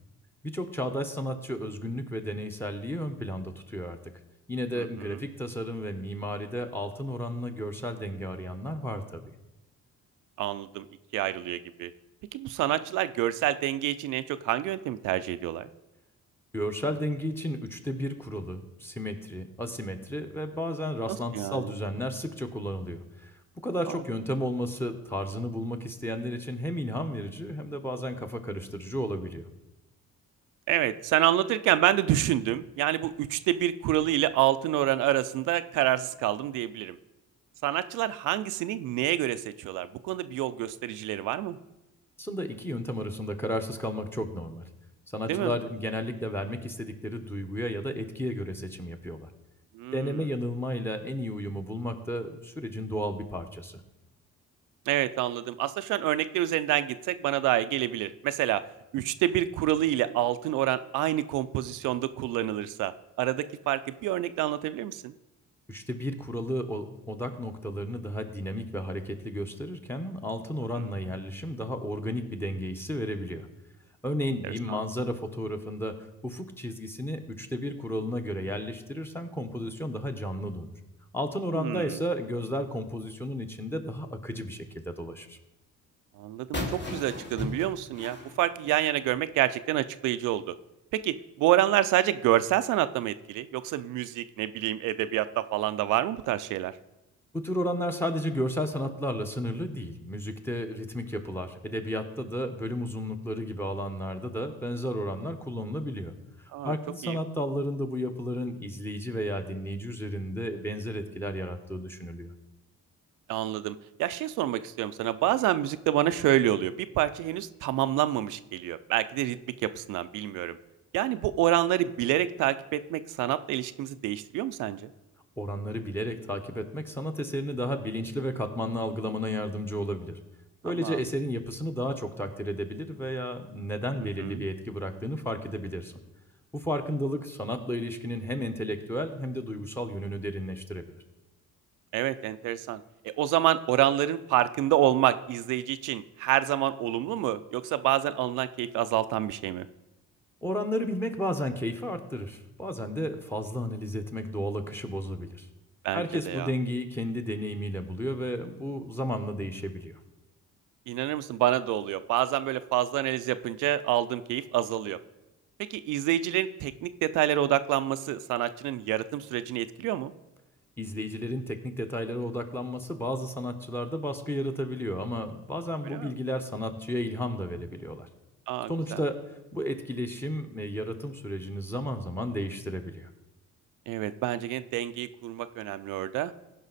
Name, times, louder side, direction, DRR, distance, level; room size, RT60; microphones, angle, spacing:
voice 1, 0.4-4.0 4.5-9.2 16.5-23.3 23.6-29.4 42.2-44.7 45.1-49.3 49.9-53.8 65.7-73.5 74.0-80.7 81.1-85.4 97.3-106.1 106.6-112.3 125.4-130.2 130.6-135.9 136.5-141.0 150.4-155.5 155.9-160.0 170.8-178.1 178.7-179.2 179.5-183.1, equal, 10° left, 7 dB, 1.1 m, -33 dB
voice 2, 4.8-5.2 10.4-10.8 11.1-11.9 12.3-15.7 21.1-21.7 23.9-24.0 30.7-37.0 37.6-41.6 45.3-45.5 49.7-50.3 54.9-58.7 58.9-65.1 74.4-74.8 81.5-82.0 86.2-90.5 90.9-96.7 106.5-106.8 107.0-107.2 113.3-120.6 120.9-124.9 130.6-131.0 134.2-134.5 141.9-149.7 155.8-156.5 160.9-165.0 165.6-170.1 175.9-176.1 178.5-179.0 183.9-186.4, right 14 dB, 90° right, 12 dB, 0.5 m, -27 dB
sound 1, 86.5-89.2, left 2 dB, 35° left, 2.1 m, -36 dB
15.5 x 5.4 x 4.1 m, 0.96 s
cardioid pair, 90°, 30 cm